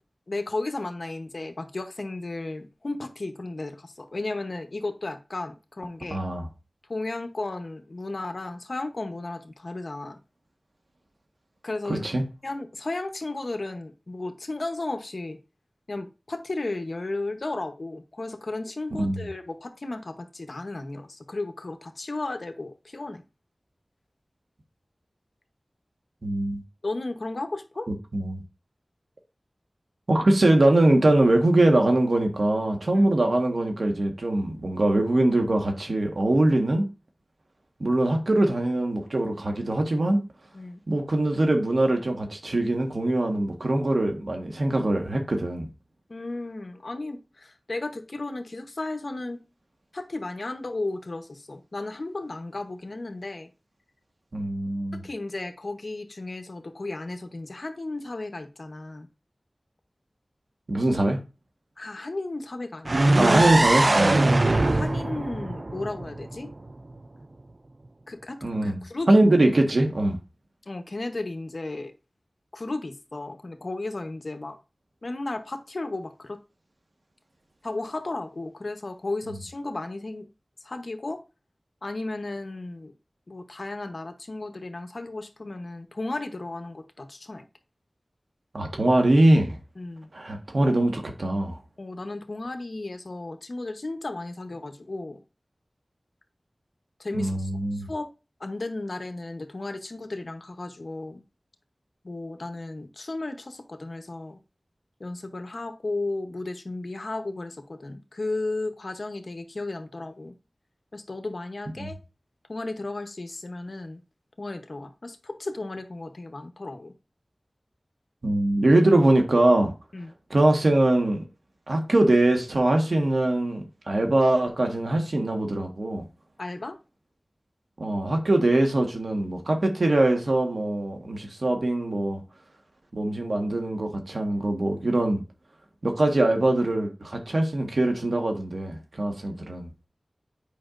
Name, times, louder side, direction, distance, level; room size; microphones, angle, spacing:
voice 1, 0.3-6.2 6.9-10.2 11.6-12.1 12.4-15.4 15.9-23.2 26.8-27.9 32.9-33.1 40.5-40.8 46.1-49.4 49.9-53.5 54.9-59.1 61.8-63.1 64.5-66.5 68.1-69.2 70.7-71.9 72.5-74.6 75.0-76.4 77.6-80.3 80.6-81.2 81.8-82.9 83.3-87.5 89.8-90.1 91.8-95.2 97.0-98.1 98.4-101.2 102.0-104.4 105.0-110.3 110.9-112.0 112.5-114.0 114.4-116.9 119.9-120.1 126.4-126.8 139.3-139.5, left 2 dB, 70° left, 0.8 m, -34 dB
voice 2, 6.1-6.5 11.9-12.2 19.0-19.2 26.2-26.6 28.1-28.4 30.1-36.9 37.8-40.2 40.9-45.7 54.3-55.0 60.7-61.2 63.2-64.4 68.4-68.8 69.1-70.2 88.5-89.6 90.1-91.6 97.1-97.9 111.8-111.9 118.2-119.7 120.3-121.2 121.7-126.0 127.8-132.2 132.9-135.2 135.8-139.7, right 1 dB, 80° right, 1.3 m, -22 dB
sound 1, 62.9-66.7, right 2 dB, 55° right, 0.3 m, -22 dB
8.5 x 5.3 x 2.5 m
wide cardioid pair, 45°, 0 cm